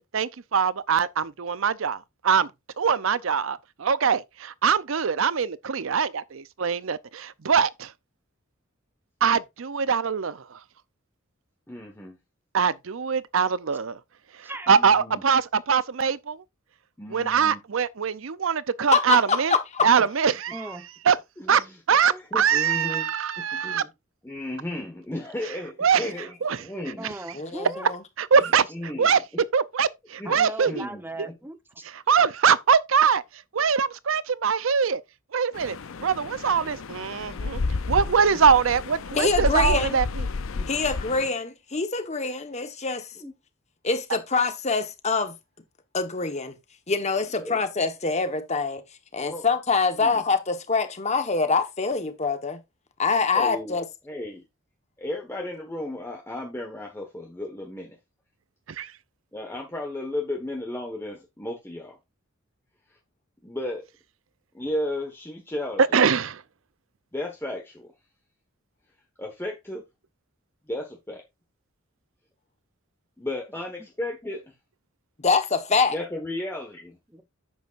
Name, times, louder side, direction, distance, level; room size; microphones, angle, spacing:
voice 1, 0.1-2.0 2.2-2.5 2.8-7.9 9.2-10.4 12.5-14.0 14.7-16.4 17.1-19.5 19.8-20.5 21.1-21.2 21.5-21.6 21.9-23.8 25.8-26.0 26.4-26.6 28.3-28.6 29.0-29.2 29.5-30.8 32.1-33.2 33.5-35.0 35.3-35.8 36.0-37.6 37.9-40.0 58.8-58.9 65.9-66.4, right 6 dB, 70° right, 0.6 m, -22 dB
voice 2, 11.7-12.2 14.7-15.2 17.0-17.6 21.4-21.8 22.1-23.1 23.4-23.9 24.2-27.1 28.7-29.5 30.2-30.4 30.6-31.3 40.5-40.7 43.2-43.3 47.4-47.6 49.3-49.4 50.0-50.2 53.3-53.8 54.1-54.4 55.0-58.0 59.3-62.0 63.4-63.8 64.5-66.0 67.1-67.9 69.2-69.8 70.7-71.2 73.2-74.5 75.9-77.0, left 1 dB, 10° left, 1.4 m, -34 dB
voice 3, 18.9-19.9 26.0-26.1 27.3-28.0 39.1-40.0 40.7-43.2 43.8-45.4 45.9-46.6 46.9-48.8 49.1-52.6 53.0-53.8 75.2-76.0, left 4 dB, 35° left, 1.2 m, -25 dB
voice 4, 20.5-20.9 22.1-22.2 27.0-27.9 30.2-31.8 73.8-73.9 77.1-77.2, right 1 dB, 10° right, 0.9 m, -38 dB
sound 1, 35.5-41.3, left 4 dB, 75° left, 0.6 m, -31 dB
10.5 x 8.3 x 2.5 m
head